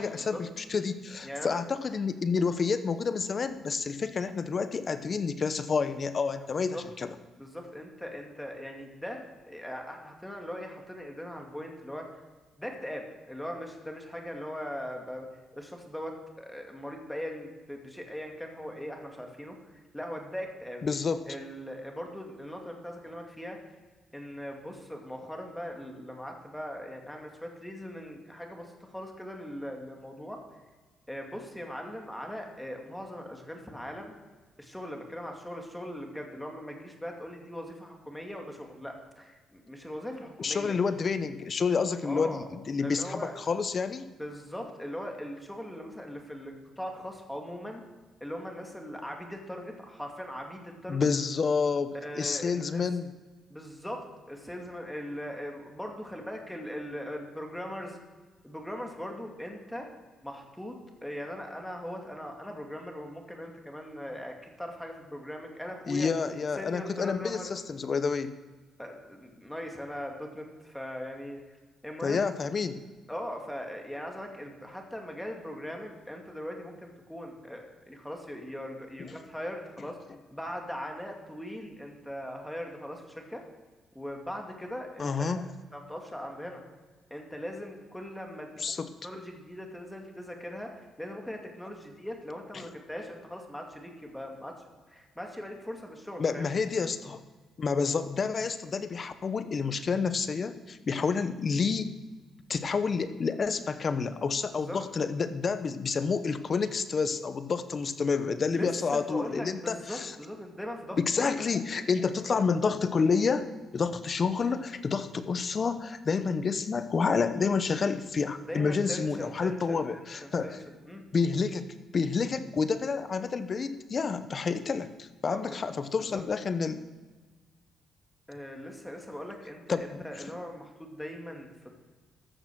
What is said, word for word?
اسباب المشكله دي. يا فاعتقد ان ان الوفيات موجوده من زمان، بس الفكره ان احنا دلوقتي قادرين نكلاسيفاي ان هي اه انت ميت عشان بالظبط كده. بالظبط انت انت يعني ده احنا حطينا اللي هو ايه، حطينا ايدينا على البوينت اللي هو ده اكتئاب، اللي هو مش ده مش حاجه اللي هو ب- الشخص دوت آه، مريض بايا ب- بشيء ايا كان هو ايه احنا مش عارفينه، لا هو ده اكتئاب. بالظبط. ال... برضو النقطه اللي كنت عايز اكلمك فيها ان بص مؤخرا بقى لما قعدت بقى يعني اعمل شويه ريزن حاجه بسيطه خالص كده لل- للموضوع. آه، بص يا معلم على آه، معظم الاشغال في العالم، الشغل اللي بتكلم على الشغل الشغل اللي بجد اللي هو ما تجيش بقى تقول لي دي وظيفه حكوميه وده شغل، لا مش الوظائف الشغل اللي هو الحكوميه. الدريننج، الشغل اللي قصدك اللي هو اه اللي اللي بيسحبك هو خالص يعني. بالظبط اللي هو الشغل اللي مثلا اللي في القطاع الخاص عموما، اللي هم الناس اللي عبيد التارجت، حرفيا عبيد التارجت. بالظبط آه الناس السيلزمان. بالظبط السيلز برضو خلي بالك البروجرامرز. البروجرامرز برضو انت محطوط يعني انا انا هو انا انا بروجرامر، وممكن انت كمان آه، اكيد تعرف حاجه في البروجرامنج، انا اخويا يا يا انا سينيور كنت انا امبيدد بروجرامر. سيستمز باي ذا واي. نايس انا دوت نت فيعني فيا المهم. فاهمين. اه ف يعني عايز اقول لك انت حتى مجال البروجرامنج انت دلوقتي ممكن تكون آه، خلاص يو جت هايرد خلاص بعد عناء طويل، انت هايرد خلاص في شركة، وبعد كده انت اها. انت ما بتقفش عند هنا. انت لازم كل ما تيجي بالظبط. تكنولوجي جديدة تنزل تذاكرها، لان ممكن التكنولوجي ديت لو انت ما ذاكرتهاش انت خلاص ما عادش ليك، يبقى ما عادش ما عادش يبقى ليك فرصة في الشغل، ما ما هي فاهمني؟ دي يا اسطى. ما بالظبط ده بقى يا اسطى، ده اللي بيحول المشكله النفسيه، بيحولها ل تتحول ل- لازمه كامله او س- او ضغط. بالظبط ده, ده بي- بيسموه الكرونيك ستريس او الضغط المستمر، ده اللي بيحصل لسه على طول بقول لان لك انت بالظبط بالظبط انت دايما في ضغط اكزاكتلي كل. exactly. انت بتطلع من ضغط كليه لضغط شغل لضغط اسره، دايما جسمك وعقلك دايما شغال في دايما emergency مود او تنشن حاله تنشن طوارئ، تنشن تنشن امم فبيهلكك بيهلكك وده فعلا على المدى البعيد يا هيقتلك. اه فعندك حق، بز- فبتوصل بالظبط. للاخر ان ال... آه لسه لسه بقول لك انت طب انت اللي هو محطوط دايما في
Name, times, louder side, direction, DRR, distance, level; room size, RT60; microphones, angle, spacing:
voice 1, 0.0-7.1 20.8-21.3 40.4-44.1 50.9-53.1 65.9-68.3 72.0-72.8 79.0-79.1 85.0-85.4 88.6-88.9 92.5-92.6 96.2-97.2 97.6-102.0 102.5-110.1 111.0-120.6 121.1-121.7 121.9-126.9 129.7-130.0, left 5 dB, 40° left, 12 dB, 0.9 m, -29 dB
voice 2, 1.2-1.6 6.4-6.8 7.4-12.1 12.6-15.3 15.5-20.8 21.3-23.6 24.1-30.4 31.1-34.1 34.6-40.8 42.0-42.5 42.8-43.3 44.2-47.8 48.2-51.1 51.9-52.8 53.5-58.0 58.4-59.9 60.2-60.8 61.0-66.1 66.6-67.5 68.8-71.4 71.8-72.3 73.1-80.0 80.3-83.4 83.9-85.3 85.7-86.6 87.1-88.5 89.0-90.7 91.0-96.5 103.6-103.7 104.7-104.8 108.5-111.4 118.5-121.0 125.3-125.6 126.1-126.2 128.3-131.7, equal, 5° left, 2 dB, 2.3 m, -40 dB
14.0 x 6.7 x 6.3 m, 1.3 s
cardioid pair, 90°, 0 cm